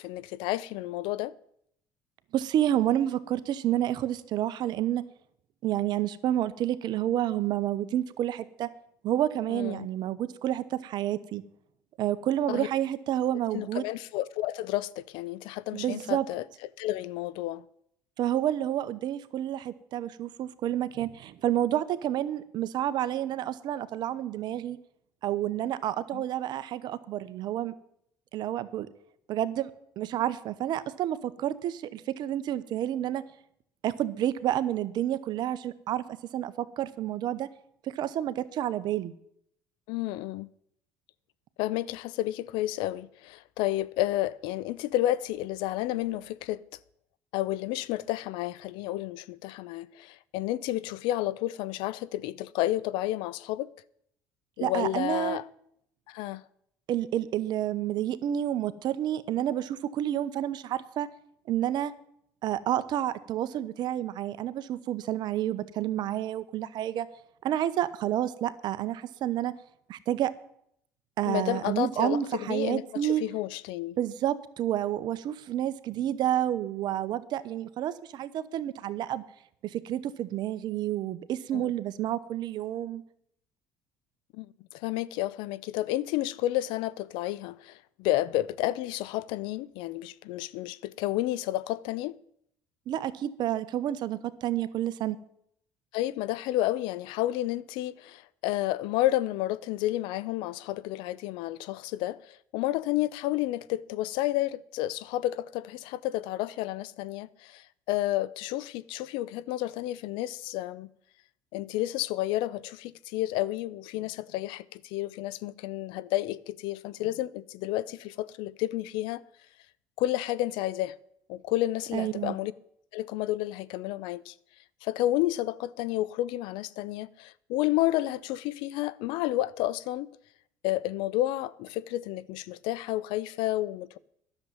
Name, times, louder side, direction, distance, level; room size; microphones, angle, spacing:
voice 1, 0.0-1.3 9.5-9.9 12.5-12.7 13.5-16.4 16.8-17.6 26.1-26.2 39.9-40.5 41.6-46.6 47.3-53.7 54.6-55.4 56.1-56.4 71.3-74.0 81.5-81.7 84.3-92.2 95.9-110.9 111.5-119.2 120.0-120.9 121.3-122.5 122.9-124.3 124.8-130.1 130.6-134.0, left 15 dB, 75° left, 0.5 m, -31 dB
voice 2, 2.3-5.0 5.6-8.7 9.0-11.4 12.0-13.9 15.7-16.3 18.2-24.8 25.2-27.7 28.3-28.9 29.3-29.7 30.0-33.2 33.8-36.0 36.3-37.5 37.8-39.1 54.6-55.4 56.9-61.1 61.5-61.9 62.4-67.1 67.4-69.5 69.9-70.3 71.2-73.2 74.0-79.2 79.6-83.0 92.9-95.2 121.9-122.4, right 12 dB, 60° right, 0.8 m, -29 dB
10.5 x 7.1 x 9.3 m
supercardioid pair, 80°, 8 cm